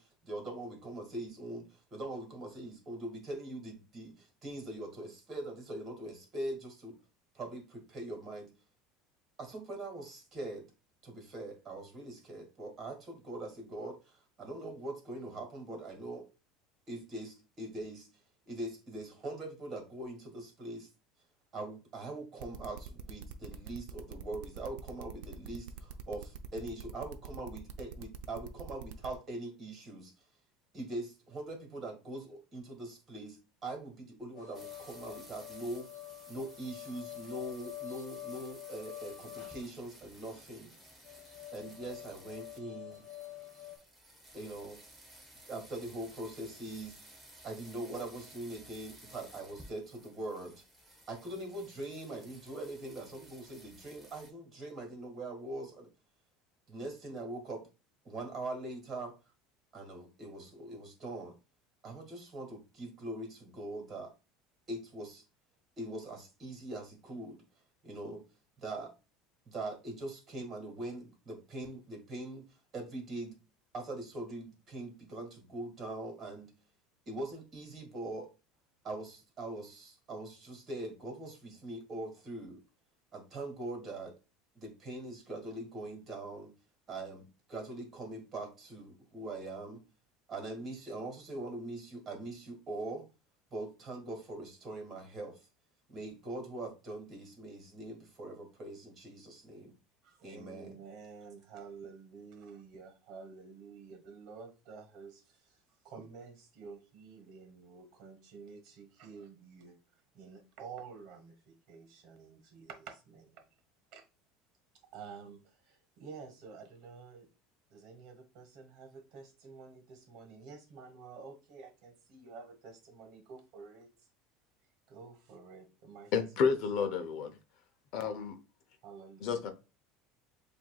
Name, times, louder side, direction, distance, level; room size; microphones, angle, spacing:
voice 1, 0.0-7.0 7.3-8.5 9.4-10.7 11.0-16.3 16.9-18.1 18.5-20.9 21.5-30.1 30.7-35.9 36.3-40.7 41.5-43.0 44.3-44.8 45.4-47.0 47.4-50.6 51.1-55.9 56.7-57.6 58.1-59.1 59.7-61.3 61.8-64.1 64.7-65.2 65.8-67.4 67.8-68.2 68.6-68.9 69.5-72.5 72.7-73.3 73.7-76.5 77.1-78.3 78.8-82.6 83.1-84.1 84.6-86.5 86.9-89.8 90.3-93.1 93.5-95.4 95.9-99.7 100.2-100.7, right 2 dB, 25° right, 1.9 m, -42 dB
sound 1, 22.4-29.1, right 10 dB, 75° right, 0.6 m, -46 dB
sound 2, 34.4-43.8, left 14 dB, 25° left, 2.0 m, -47 dB
sound 3, 34.5-42.6 42.9-54.3, right 1 dB, 5° right, 0.9 m, -56 dB
voice 2, 100.0-109.8 110.1-113.4 113.9-114.0 114.9-117.3 117.7-124.1 124.9-126.6 128.8-129.5, right 5 dB, 50° right, 1.3 m, -50 dB
voice 3, 126.1-127.4 127.9-128.4 129.2-129.5, left 6 dB, 55° left, 0.7 m, -31 dB
7.5 x 2.7 x 2.4 m
cardioid pair, 160°, 0 cm